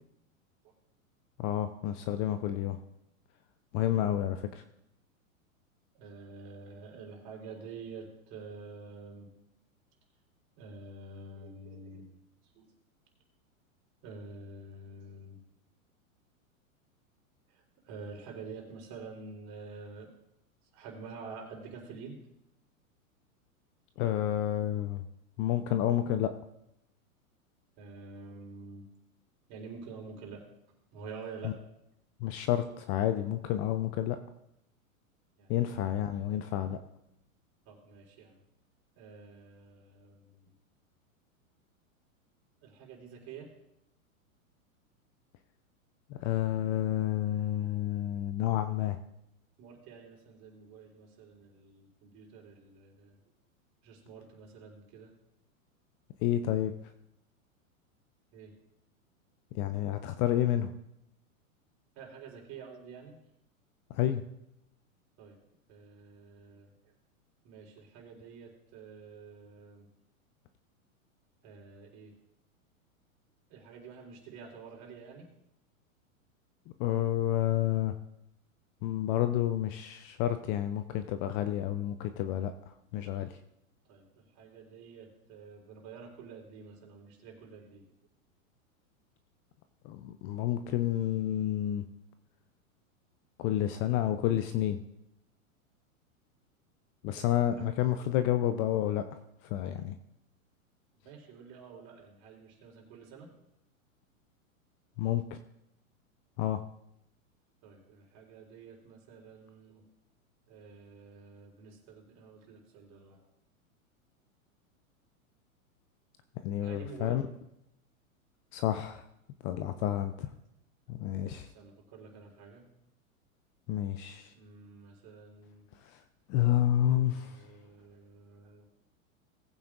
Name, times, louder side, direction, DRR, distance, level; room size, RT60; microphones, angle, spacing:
voice 1, 1.4-2.8 3.7-4.6 24.0-25.0 25.4-26.3 31.4-31.5 32.2-34.2 35.5-36.8 46.1-49.0 56.2-56.9 59.5-60.7 63.9-64.2 76.8-78.0 78.8-83.4 89.8-91.9 93.4-94.8 97.0-100.0 105.0-105.4 106.4-106.6 116.4-117.2 118.5-119.1 119.4-120.3 120.9-121.5 123.7-124.3 125.7-127.5, left 12 dB, 30° left, 10 dB, 0.4 m, -30 dB
voice 2, 5.9-9.3 10.6-12.1 12.4-12.7 14.0-15.4 17.5-20.1 20.7-22.2 27.8-28.8 29.5-30.4 30.9-31.5 35.4-36.1 37.7-38.4 38.9-40.5 42.6-43.5 49.6-53.2 53.8-55.1 58.3-58.5 62.0-63.2 65.2-65.4 65.7-66.9 67.4-69.9 71.4-72.1 73.5-75.3 83.9-87.8 97.1-97.7 101.0-103.3 107.6-109.8 110.5-113.3 116.6-117.2 120.2-120.3 121.2-122.7 124.0-125.7 126.8-128.7, right 4 dB, 40° right, 0 dB, 3.9 m, -48 dB
19.0 x 8.7 x 2.5 m, 0.82 s
hypercardioid pair, 115°, 42 cm